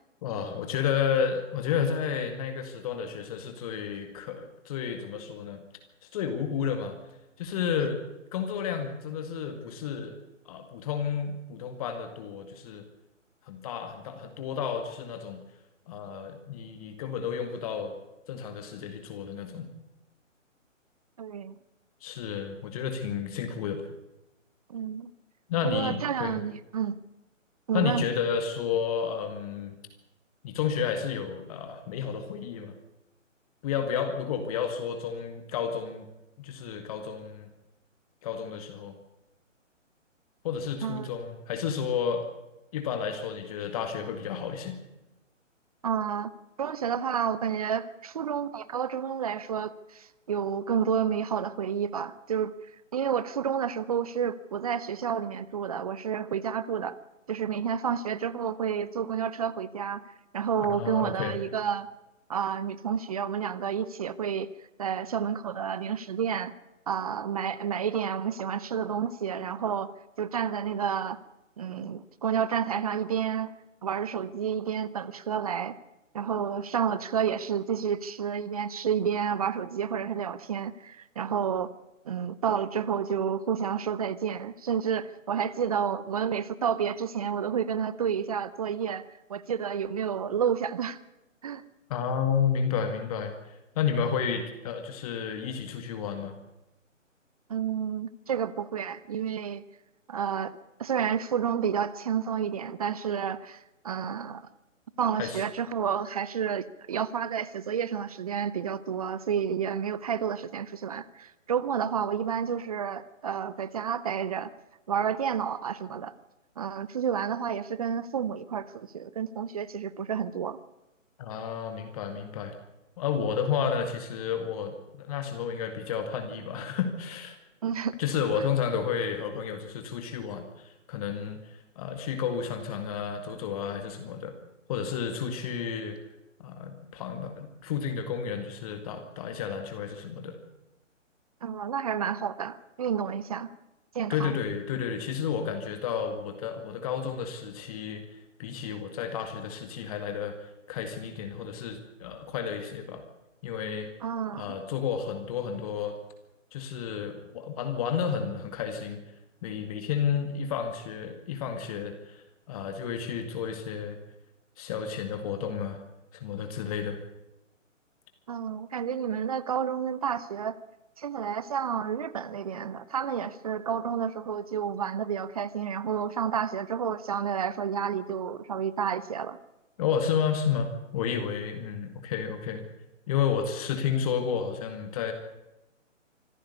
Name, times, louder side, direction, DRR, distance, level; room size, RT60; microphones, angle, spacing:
voice 1, 0.2-5.6 6.1-7.0 7.4-8.0 8.3-10.1 10.5-12.8 13.5-15.4 15.9-17.9 18.3-19.7 22.0-23.8 25.5-26.4 27.7-29.7 30.4-32.8 33.6-36.1 36.4-37.5 38.2-39.0 40.4-42.2 42.7-44.8 60.7-61.4 91.9-96.3 105.2-105.4 121.2-122.5 123.0-127.4 128.0-134.4 134.7-136.0 136.4-140.4 144.1-153.0 153.4-153.9 154.4-156.0 156.5-159.0 159.4-164.0 164.6-165.8 166.1-167.0 179.8-182.6 183.1-185.1, left 7 dB, 30° left, 7 dB, 2.0 m, -31 dB
voice 2, 21.2-21.5 24.7-25.1 25.6-27.0 27.7-28.0 40.8-41.1 45.8-52.5 52.9-57.0 57.3-60.0 60.3-61.9 62.3-64.5 64.8-66.5 66.9-69.9 70.2-71.2 71.6-73.5 73.8-75.8 76.1-81.7 82.1-91.0 91.4-91.6 97.5-99.6 100.1-104.4 105.0-114.5 114.9-116.1 116.6-120.6 127.6-128.0 128.3-128.4 141.4-143.5 143.9-144.3 154.0-154.6 168.3-170.6 171.0-179.4, right 8 dB, 30° right, 18 dB, 0.7 m, -30 dB
25.5 x 15.0 x 8.3 m, 0.97 s
figure-of-eight pair, 140°, 39 cm